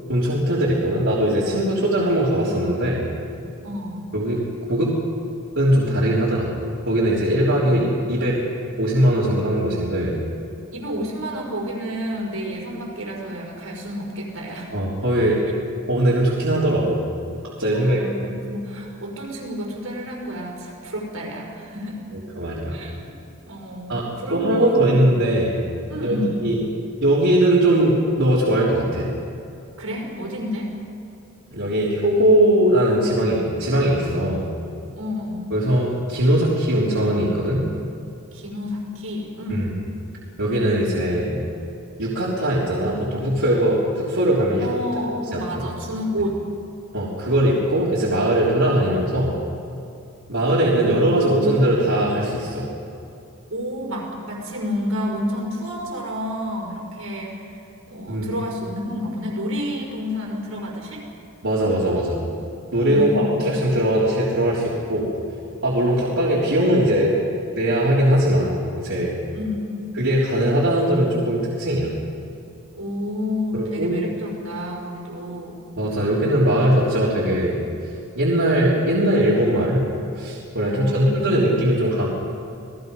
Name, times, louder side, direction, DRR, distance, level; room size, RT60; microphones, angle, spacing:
voice 1, 0.1-3.1 4.1-4.4 4.7-5.0 5.6-6.5 6.9-8.4 8.8-10.2 14.7-15.4 15.9-17.0 17.6-18.1 22.4-23.0 23.9-25.6 26.0-26.6 27.0-29.1 31.5-34.5 35.5-37.6 39.5-39.7 40.4-41.4 42.0-44.7 45.3-45.6 46.9-49.3 50.3-52.7 58.1-58.3 61.4-62.2 62.7-65.1 65.6-67.2 67.5-69.2 70.0-71.9 73.5-73.9 75.8-77.6 78.1-79.9 80.1-82.1, right 1 dB, 70° right, -7 dB, 3.6 m, -20 dB
voice 2, 3.6-4.0 10.7-14.7 17.7-22.0 22.7-23.1 23.5-25.0 25.9-26.4 29.8-30.7 35.0-35.5 38.3-39.7 44.6-46.4 53.5-61.0 62.9-63.5 69.3-69.8 72.7-75.6 80.6-81.3, equal, 85° right, -1 dB, 5.3 m, -30 dB
28.5 x 19.0 x 5.4 m, 2.6 s
head